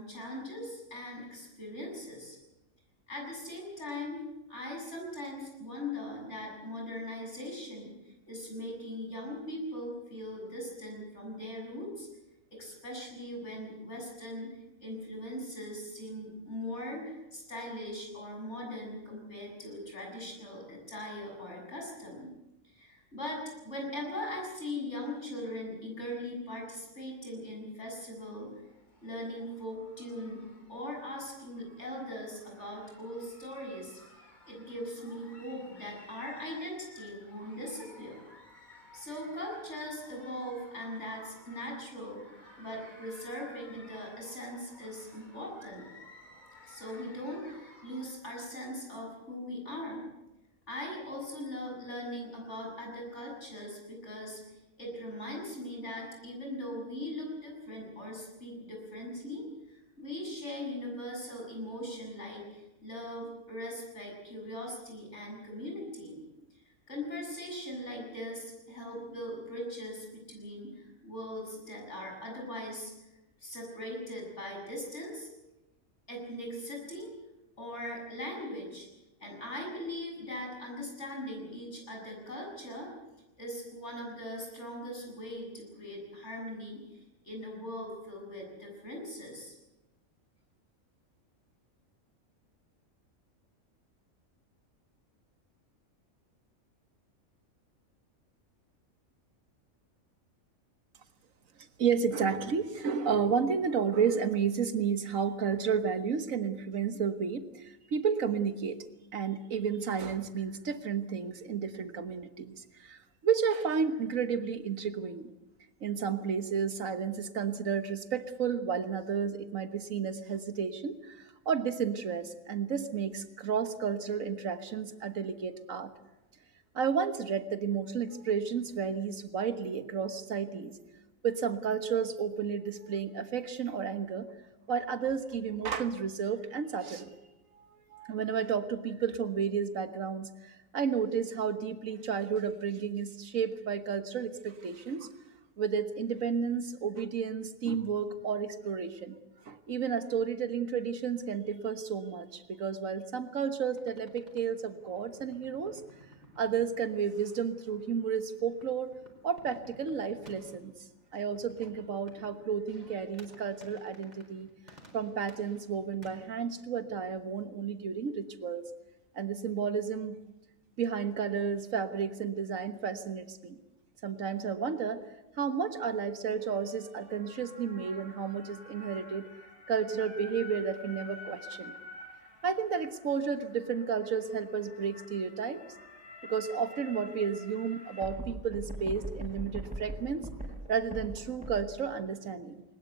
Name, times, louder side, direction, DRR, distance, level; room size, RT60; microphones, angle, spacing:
voice 1, 0.0-2.4 3.1-4.2 4.5-12.1 12.5-22.3 22.6-28.5 29.0-34.0 34.5-38.2 38.7-42.2 42.6-45.9 46.6-50.1 50.7-54.4 54.8-66.2 66.9-72.9 73.4-75.3 76.1-77.1 77.6-78.9 79.2-82.9 83.4-89.5, left 1 dB, 55° left, 0 dB, 7.6 m, -40 dB
sound 1, 28.2-48.1, left 2 dB, 35° left, 4.3 m, -56 dB
voice 2, 101.6-108.8 109.1-115.3 115.8-125.9 126.8-130.8 131.2-134.3 134.7-137.2 137.5-145.1 145.6-149.2 149.5-155.8 156.4-158.9 159.2-160.7 161.1-164.5 164.9-168.6 169.1-170.2 170.8-173.6 174.0-175.0 175.4-179.3 179.7-181.7 182.4-185.6 186.2-190.3 190.7-192.6, right 6 dB, 70° right, 10 dB, 1.7 m, -32 dB
sound 2, 153.8-166.1, equal, 30° right, 4.6 m, -57 dB
sound 3, 176.3-191.6, equal, 5° right, 6.6 m, -45 dB
21.0 x 20.0 x 8.1 m, 0.96 s
omnidirectional pair, 1.4 m